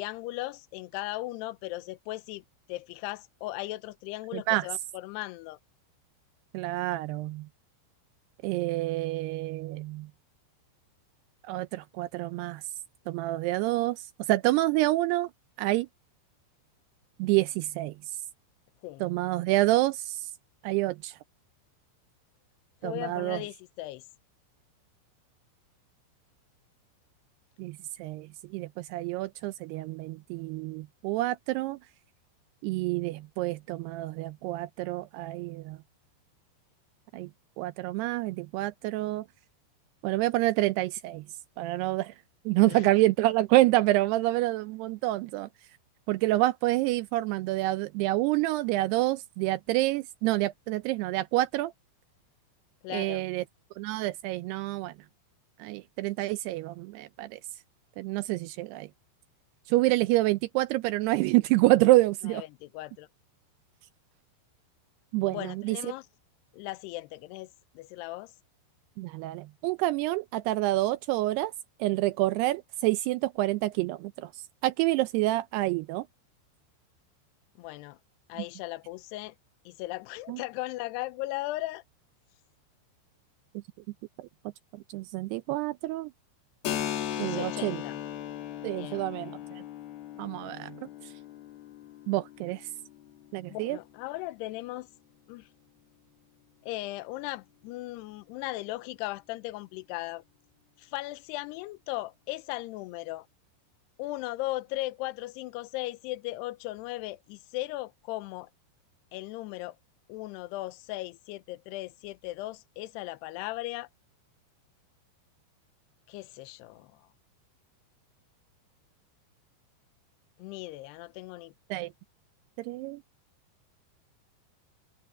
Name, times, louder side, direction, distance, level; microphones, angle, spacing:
voice 1, 0.0-2.4 2.7-5.6 18.8-19.0 22.8-24.0 42.6-42.9 52.8-53.3 62.2-63.1 65.3-66.1 66.5-68.3 77.6-78.0 78.3-79.3 79.7-81.8 87.2-88.0 88.7-89.1 93.5-94.9 95.3-95.5 96.6-100.2 100.8-103.3 104.0-108.5 109.1-109.8 110.1-113.9 116.1-116.9 120.4-121.5, left 18 dB, 75° left, 2.6 m, -37 dB
voice 2, 4.3-4.7 6.5-7.5 8.4-10.1 11.5-12.6 13.1-15.3 15.6-15.9 17.2-17.9 19.0-20.2 20.6-21.1 22.8-23.4 27.6-28.3 28.5-31.8 32.6-35.8 37.1-37.3 37.6-39.3 40.0-41.2 41.6-42.1 42.5-45.5 46.1-51.7 52.9-53.4 53.8-54.9 55.6-57.4 58.0-58.9 59.7-62.4 65.1-65.8 69.0-71.5 71.8-74.3 74.6-76.1 80.3-80.4 84.9-86.1 87.2-87.8 88.6-89.6 90.2-90.8 92.1-92.6 93.3-93.8 121.7-121.9 122.6-123.0, right 17 dB, 90° right, 2.3 m, -27 dB
Keyboard (musical), 86.6-94.0, left 11 dB, 60° left, 3.4 m, -38 dB
omnidirectional pair, 5.5 m